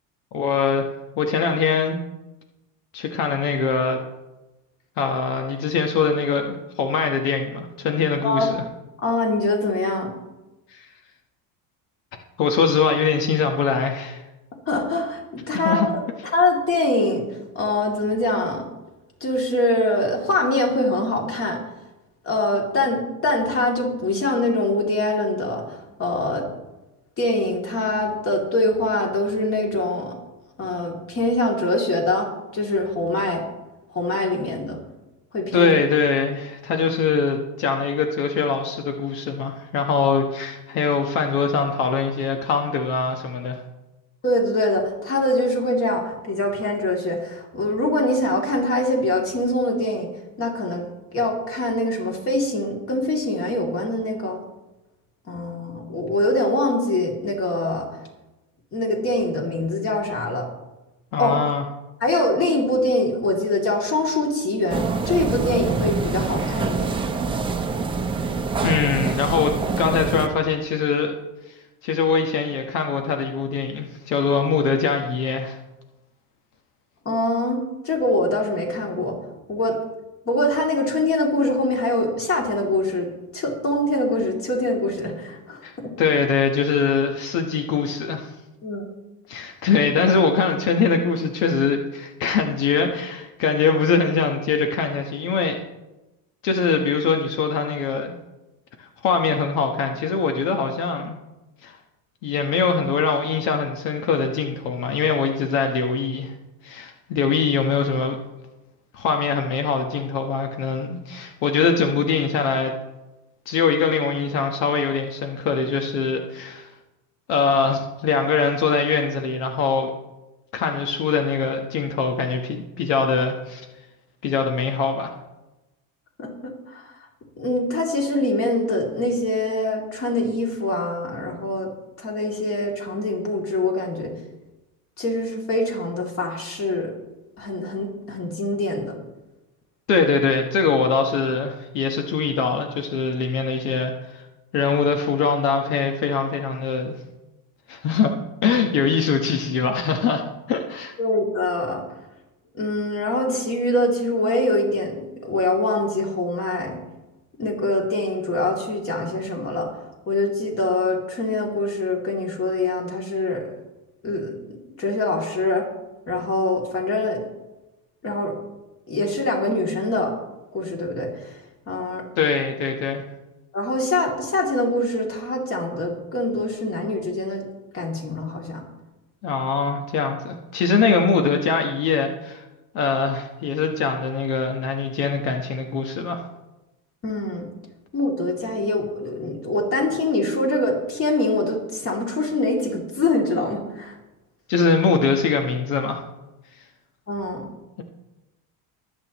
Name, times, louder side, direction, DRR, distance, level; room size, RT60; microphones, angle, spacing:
voice 1, 0.3-0.9 1.2-2.0 2.9-4.0 5.0-8.6 10.7-10.8 12.4-14.2 15.6-15.9 35.5-43.6 61.1-61.6 68.6-71.1 71.8-75.6 85.6-88.3 89.3-95.6 96.4-98.2 98.8-101.2 101.6-101.8 102.2-106.3 106.6-108.2 108.9-112.7 113.5-116.7 117.3-119.9 120.5-123.6 124.2-125.1 139.9-144.2 144.5-146.9 147.7-148.1 148.4-150.9 172.2-173.0 179.2-182.4 182.7-186.2 194.5-196.0, left 5 dB, 80° left, 4 dB, 1.3 m, -22 dB
voice 2, 9.0-10.1 14.7-16.0 16.3-17.2 17.5-18.6 19.2-21.6 22.2-26.5 27.2-30.1 30.6-33.4 33.9-34.8 35.3-35.7 36.7-36.8 44.2-50.1 50.4-50.8 51.1-54.4 55.3-57.9 58.7-60.5 61.2-61.5 62.0-66.9 77.0-79.2 79.5-79.8 80.3-85.9 88.6-88.8 126.2-126.9 127.4-131.7 132.0-134.1 135.0-136.9 137.4-139.0 139.9-140.0 151.0-151.8 152.5-156.8 157.4-159.7 160.1-163.5 164.0-164.3 164.8-165.7 166.1-167.3 168.0-168.4 168.9-170.2 170.5-171.3 171.7-172.0 173.5-177.5 177.7-178.6 187.0-187.5 187.9-193.9 197.1-197.5, left 2 dB, 35° left, 0 dB, 2.7 m, -24 dB
sound 1, 64.7-70.3, right 4 dB, 15° right, 0.6 m, -25 dB
23.5 x 8.9 x 3.0 m, 1.0 s
cardioid pair, 160°, 40 cm